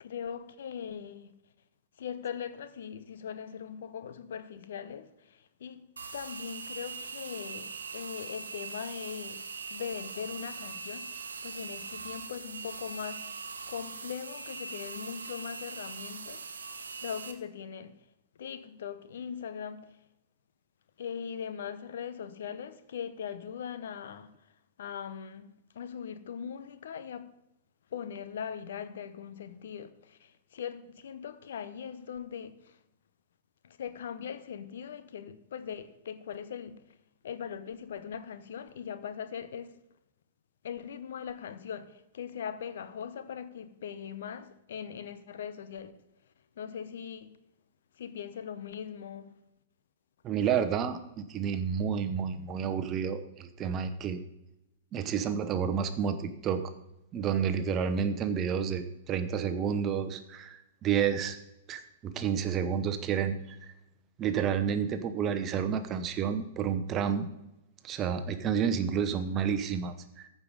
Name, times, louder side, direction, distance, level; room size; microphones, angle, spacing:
voice 1, 0.0-1.4 2.0-13.3 13.7-16.4 16.7-18.0 18.4-20.0 21.0-24.3 24.8-27.3 27.9-32.8 33.6-36.9 37.2-39.8 40.6-46.0 46.6-47.4 48.0-49.4, left 7 dB, 65° left, 0.8 m, -40 dB
sound 1, 6.0-17.3, right 4 dB, 75° right, 1.0 m, -41 dB
voice 2, 50.2-54.2 54.9-56.7 57.1-61.4 61.7-63.6 64.2-67.3 67.8-70.3, right 7 dB, 30° right, 0.9 m, -30 dB
14.5 x 5.3 x 5.0 m
figure-of-eight pair, 105°, 0 cm